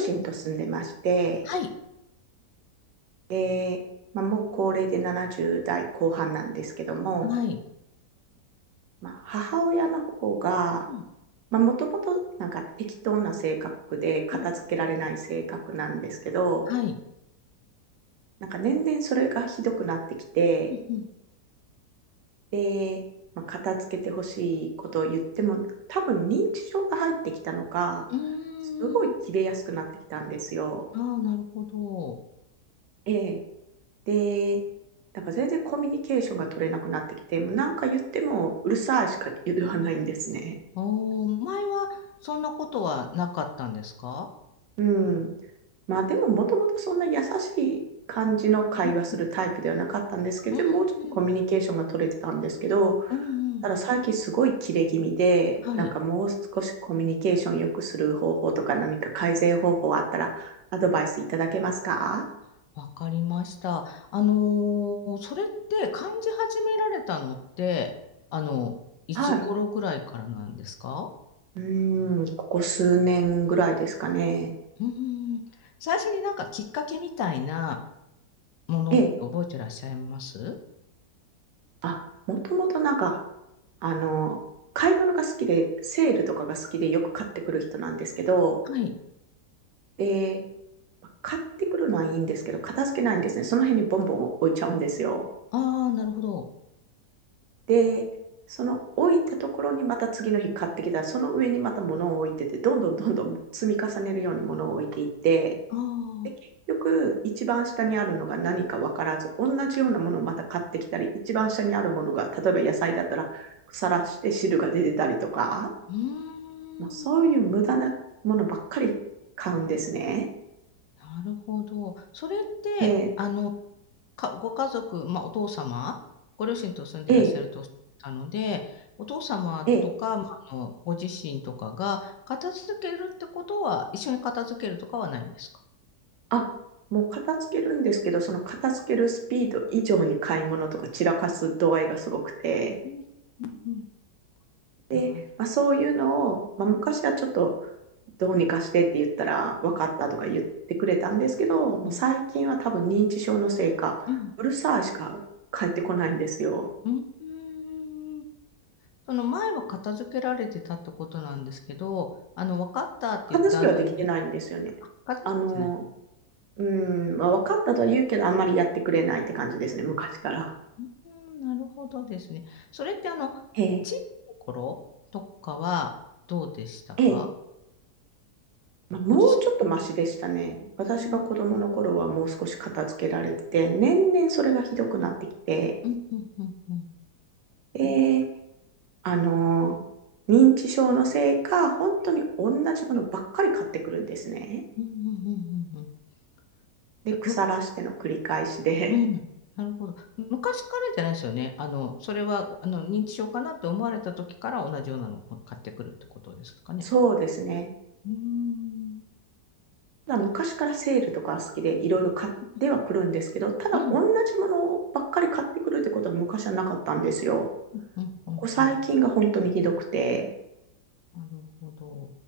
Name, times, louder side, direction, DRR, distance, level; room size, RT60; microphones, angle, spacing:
voice 1, 0.0-1.4 3.3-3.8 4.1-7.3 9.0-10.9 11.5-12.6 13.0-16.6 18.4-20.0 20.3-20.7 22.5-23.0 23.5-25.6 25.9-27.1 27.4-28.1 28.8-29.8 30.1-30.9 33.1-33.4 34.1-34.6 35.3-37.0 37.3-40.5 44.8-45.3 45.9-47.8 48.1-50.9 51.1-53.1 53.6-60.5 60.8-62.2 69.2-69.4 71.6-74.5 78.9-79.1 81.8-82.0 82.3-83.2 83.8-84.4 84.7-88.6 90.0-90.4 91.2-95.3 97.7-98.0 98.6-105.6 106.7-115.7 116.8-117.9 118.2-118.9 119.4-120.2 122.8-123.1 127.1-127.3 129.7-129.8 136.3-136.5 136.9-142.8 144.9-145.1 145.4-147.5 148.2-150.4 150.8-154.1 154.4-155.2 155.5-156.7 163.4-164.7 165.3-165.8 166.6-170.5 173.6-173.8 177.0-177.2 178.9-185.1 185.5-185.7 187.7-188.2 189.0-189.8 190.3-194.6 197.0-198.9 206.8-207.7 210.1-212.3 212.6-217.5 218.4-220.3, right 5 dB, 85° right, 4 dB, 1.3 m, -25 dB
voice 2, 7.2-7.6 10.9-11.0 14.3-14.5 16.7-16.9 20.7-21.1 28.1-29.1 30.9-32.2 40.7-44.3 48.8-48.9 50.5-50.6 51.0-51.2 53.1-53.7 55.6-55.9 62.8-67.9 68.3-68.7 69.1-71.1 74.8-75.4 75.8-77.8 78.7-80.6 86.1-86.2 88.7-88.9 95.5-96.4 105.7-106.3 115.9-117.1 121.0-122.9 123.2-123.5 124.2-125.9 126.4-127.6 128.0-133.1 133.3-135.5 142.8-143.0 143.4-143.8 144.9-145.2 151.8-152.0 154.1-154.3 156.8-158.2 159.1-162.1 162.4-163.9 165.1-165.7 170.8-173.3 173.8-174.0 174.5-174.7 175.1-175.9 176.3-177.3 179.2-179.3 181.0-181.3 185.8-186.9 187.8-188.0 194.8-195.9 197.3-197.4 198.9-199.2 199.6-205.2 205.5-205.9 206.2-206.8 208.0-209.0 213.7-214.0 218.0-218.7 221.1-222.1, left 7 dB, 85° left, 6 dB, 1.2 m, -30 dB
6.0 x 3.0 x 2.8 m, 0.86 s
omnidirectional pair, 1.8 m